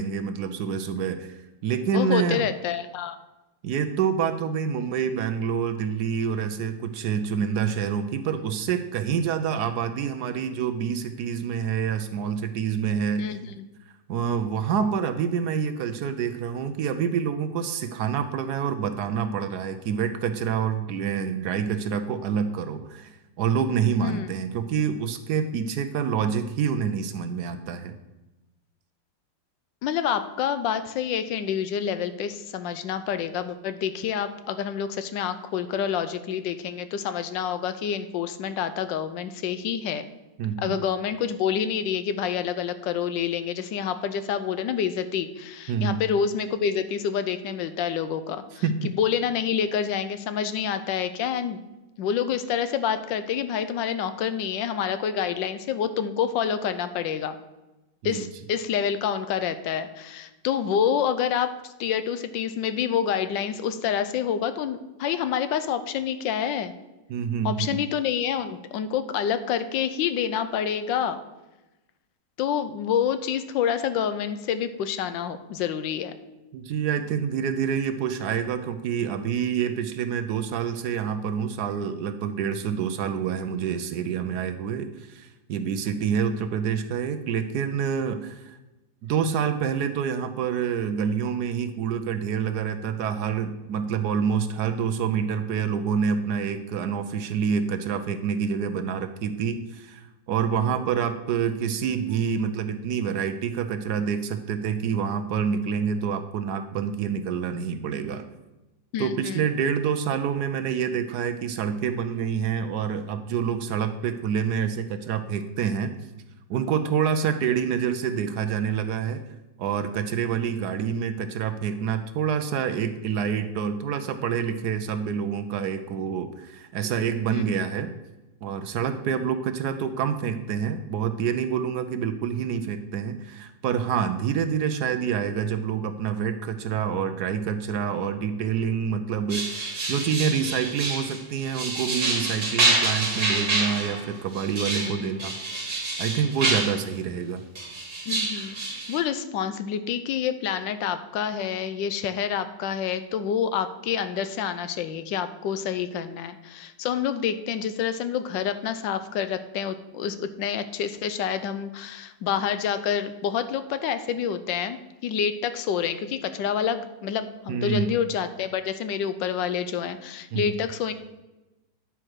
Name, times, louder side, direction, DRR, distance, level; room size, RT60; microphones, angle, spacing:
voice 1, 0.0-2.5 3.6-13.3 14.1-28.0 40.4-40.8 45.7-46.0 48.6-48.8 58.0-58.3 67.1-67.7 76.5-88.6 89.0-108.2 109.0-115.9 116.5-119.2 119.6-127.9 128.4-145.4 146.0-147.4 167.5-167.9 170.3-170.4, right 7 dB, 70° right, 9 dB, 1.0 m, -27 dB
voice 2, 1.9-3.2 13.2-13.5 24.0-24.3 29.8-40.0 40.6-51.6 52.0-57.4 58.0-66.7 67.4-71.2 72.4-76.1 108.9-109.5 127.3-127.7 144.8-145.1 148.1-148.6 148.9-170.9, left 8 dB, 85° left, 11 dB, 1.3 m, -28 dB
sound 1, 139.3-146.8 147.6-149.0, right 2 dB, 45° right, 1.9 m, -27 dB
9.7 x 4.6 x 6.3 m, 1.0 s
omnidirectional pair, 2.0 m